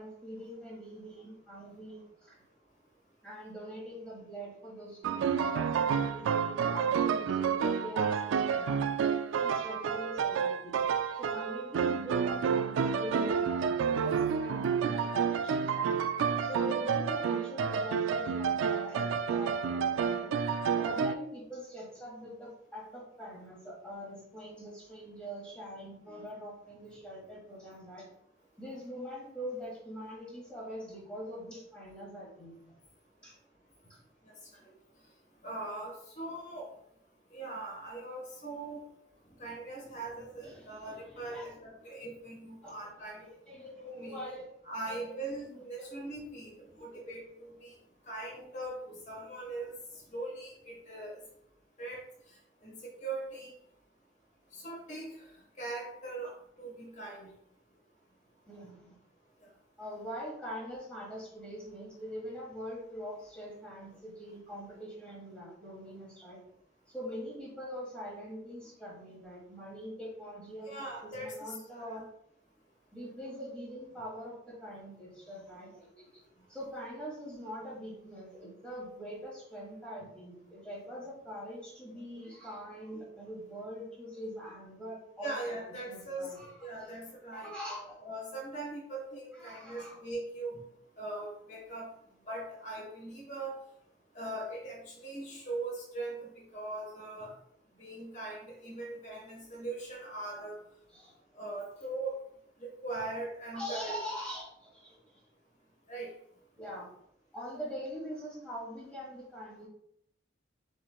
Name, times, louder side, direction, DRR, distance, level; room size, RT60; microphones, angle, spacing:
voice 1, 0.0-2.4 3.2-8.8 9.4-10.8 11.1-13.7 14.0-15.9 16.4-20.5 20.7-28.1 28.6-32.8 33.2-33.4 33.8-34.0 34.5-34.6 40.4-40.6 41.3-41.5 42.6-42.9 43.2-44.5 44.9-45.0 45.5-46.0 46.8-47.0 58.5-58.9 59.8-66.4 66.9-72.1 72.9-76.2 76.5-85.6 85.9-86.5 86.8-87.0 87.3-88.0 89.3-90.0 97.2-97.3 99.5-99.6 100.9-101.1 103.5-105.2 106.6-106.9 107.3-109.7, equal, 5° left, -6 dB, 1.5 m, -43 dB
sound 1, 5.0-21.1, right 6 dB, 75° right, 0.3 m, -30 dB
voice 2, 35.4-36.7 37.3-38.8 39.4-43.3 43.8-44.2 44.6-47.7 48.1-49.7 50.1-51.2 51.8-52.0 52.6-53.5 54.5-55.3 55.6-57.3 70.6-72.1 85.2-86.3 86.6-90.6 91.0-91.9 92.3-93.6 94.1-96.2 96.5-97.3 97.8-100.6 101.4-102.2 102.6-104.0 105.9-106.1, right 2 dB, 40° left, -3 dB, 1.3 m, -40 dB
7.2 x 3.2 x 2.3 m, 0.73 s
head